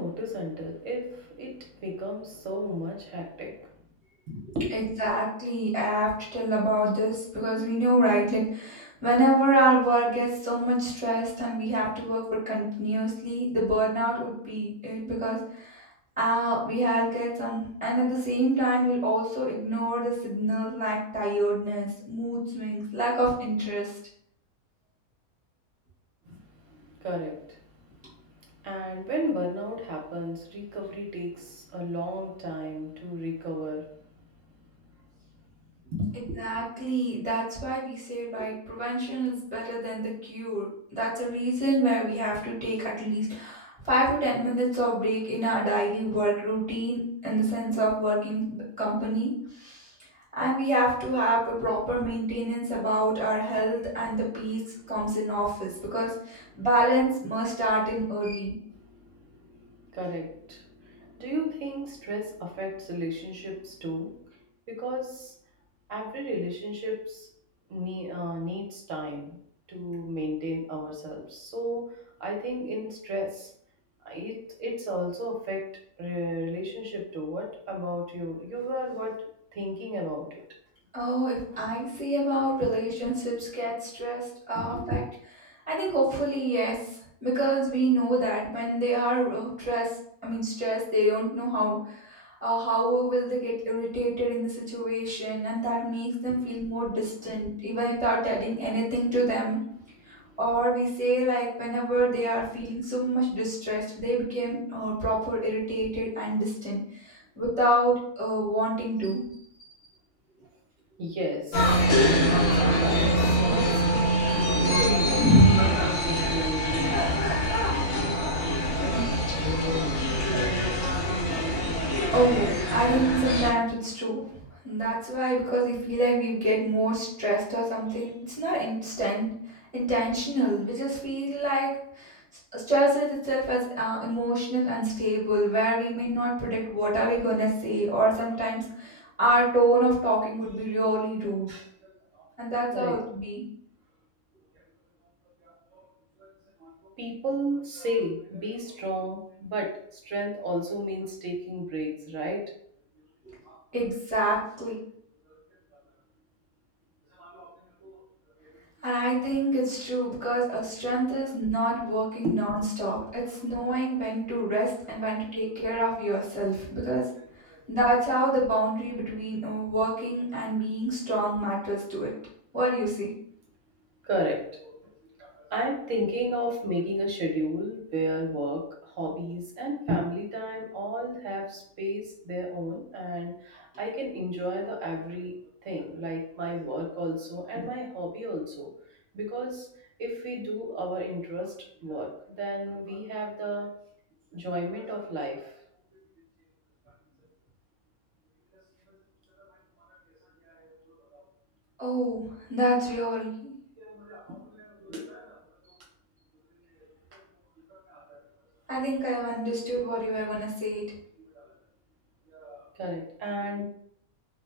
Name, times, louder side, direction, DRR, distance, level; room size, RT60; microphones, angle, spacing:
voice 1, 0.0-3.6 4.3-4.7 26.2-34.3 34.7-34.8 35.3-35.4 35.9-36.4 54.7-54.8 56.5-56.7 58.2-58.4 58.7-65.3 65.9-67.3 67.7-69.4 69.7-73.5 74.0-75.6 76.0-79.2 79.5-80.4 81.5-81.6 84.5-85.0 96.2-96.4 100.0-100.4 111.0-117.0 119.5-120.2 124.6-124.7 141.2-142.3 142.7-143.0 145.4-145.8 146.2-146.3 146.6-152.4 153.4-153.6 155.3-155.4 155.7-155.8 157.2-158.0 158.4-158.5 160.4-160.5 160.9-161.3 162.2-162.4 163.4-163.5 165.0-165.1 166.5-166.8 167.5-167.6 174.0-174.9 175.2-185.3 185.6-189.7 190.0-191.5 191.8-193.7 194.3-195.6 198.5-198.6 199.4-199.6 200.4-200.8 201.1-201.2 203.8-205.4 207.1-207.2 207.7-208.2 211.2-211.5 212.3-213.6, equal, 65° right, 0 dB, 1.0 m, -34 dB
voice 2, 4.5-15.9 16.2-24.0 36.2-40.7 40.9-49.9 50.4-54.6 54.9-58.5 80.9-85.0 85.7-86.8 87.2-89.9 90.2-99.6 100.1-109.2 109.6-109.7 122.1-124.3 124.6-132.2 132.5-141.5 142.4-143.4 153.2-153.3 153.7-154.8 158.8-167.0 167.7-172.1 172.5-173.1 201.8-202.2 202.5-203.5 208.7-210.8, right 1 dB, 5° right, -7 dB, 1.0 m, -27 dB
sound 1, 111.5-123.5, equal, 65° left, 0.9 m, -23 dB
2.5 x 2.1 x 3.1 m, 0.67 s
omnidirectional pair, 1.5 m